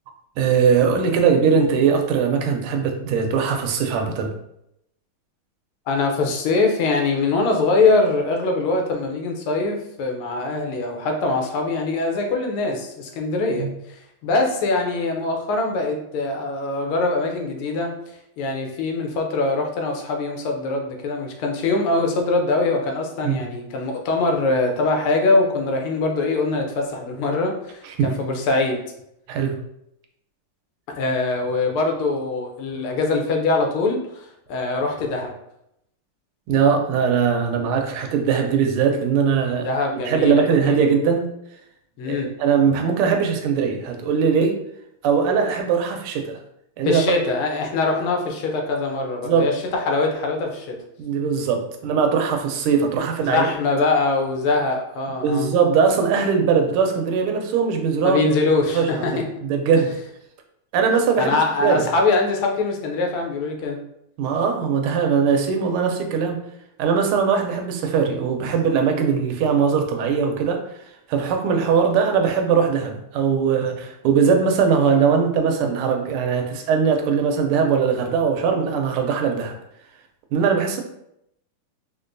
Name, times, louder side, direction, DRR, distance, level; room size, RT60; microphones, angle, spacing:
voice 1, 0.4-4.3 13.6-13.7 23.2-23.4 28.0-28.1 29.3-29.5 36.5-39.7 40.1-41.3 42.0-44.5 45.0-46.4 46.8-47.0 49.2-49.5 51.0-53.5 55.2-58.2 58.7-58.8 59.1-59.9 60.7-61.3 61.6-61.8 64.2-66.4 66.8-70.6 71.1-79.5 80.3-80.8, right 6 dB, 85° right, 4 dB, 1.5 m, -20 dB
voice 2, 5.9-17.9 18.4-28.8 30.9-35.3 39.6-40.8 42.0-42.3 46.8-50.8 53.2-55.5 58.0-59.2 61.2-63.8, left 3 dB, 80° left, 2 dB, 1.5 m, -23 dB
4.5 x 2.3 x 2.5 m, 0.79 s
omnidirectional pair, 2.4 m